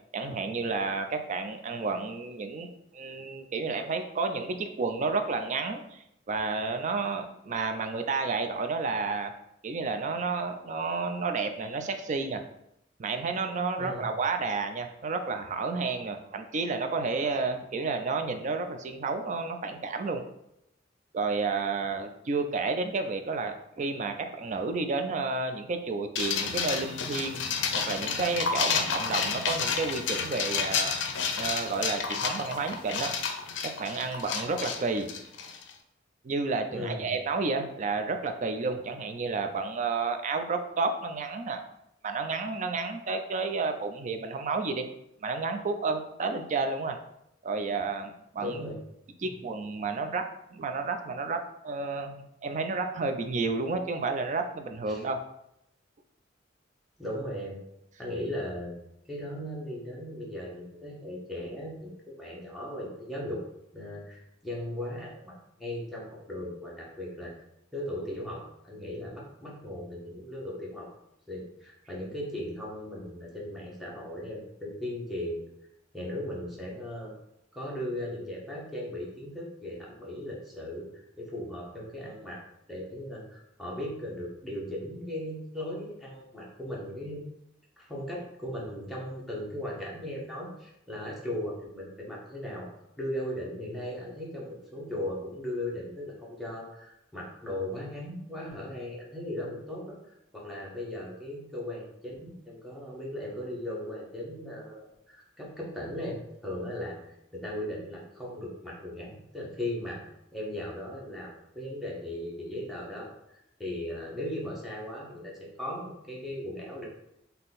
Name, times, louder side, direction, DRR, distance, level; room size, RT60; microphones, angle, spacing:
voice 1, 0.1-9.3 9.6-12.4 13.0-20.2 21.1-27.4 27.8-30.9 31.4-33.1 33.6-35.1 36.2-41.6 42.0-44.8 45.2-47.0 47.4-48.6 49.2-55.2, right 4 dB, 40° right, 7 dB, 0.4 m, -31 dB
voice 2, 13.8-14.1 36.7-37.1 48.4-48.8 49.2-49.3 54.9-55.0 57.0-57.6 58.0-58.8 59.1-61.9 62.2-63.4 63.7-67.4 67.7-70.9 71.3-75.4 75.9-77.1 77.5-82.4 82.7-87.2 87.8-92.7 93.0-100.0 100.3-107.0 107.3-110.0 110.3-116.8, left 1 dB, ahead, -4 dB, 1.0 m, -37 dB
sound 1, 26.1-35.7, left 6 dB, 65° left, 0.5 m, -30 dB
3.7 x 2.7 x 4.0 m, 0.81 s
head